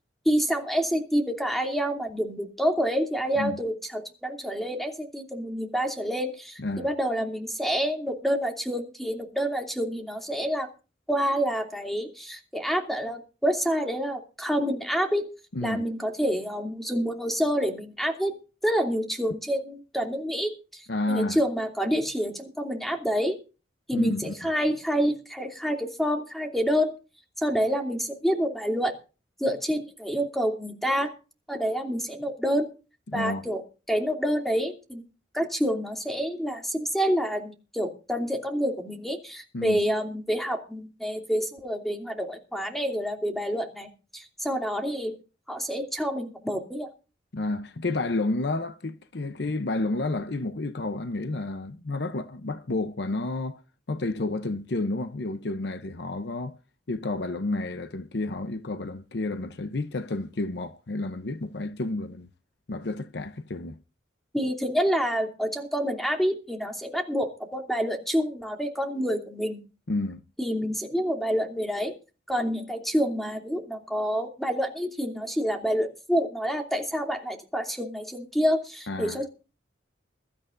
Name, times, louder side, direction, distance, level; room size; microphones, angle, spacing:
voice 1, 0.2-10.7 11.1-15.3 15.6-18.3 18.6-23.4 23.9-26.9 27.4-28.9 29.4-31.1 31.5-32.7 33.1-33.6 33.9-35.0 35.3-45.1 45.5-46.9 64.3-69.6 70.4-71.9 72.3-79.3, equal, ahead, 2.8 m, -28 dB
voice 2, 15.5-15.9 20.9-21.4 23.9-24.3 33.1-33.4 39.5-39.8 47.3-53.6 53.9-56.6 56.9-62.3 62.7-63.8 69.9-70.2 78.9-79.2, left 2 dB, 60° left, 0.8 m, -30 dB
22.5 x 13.0 x 2.6 m
head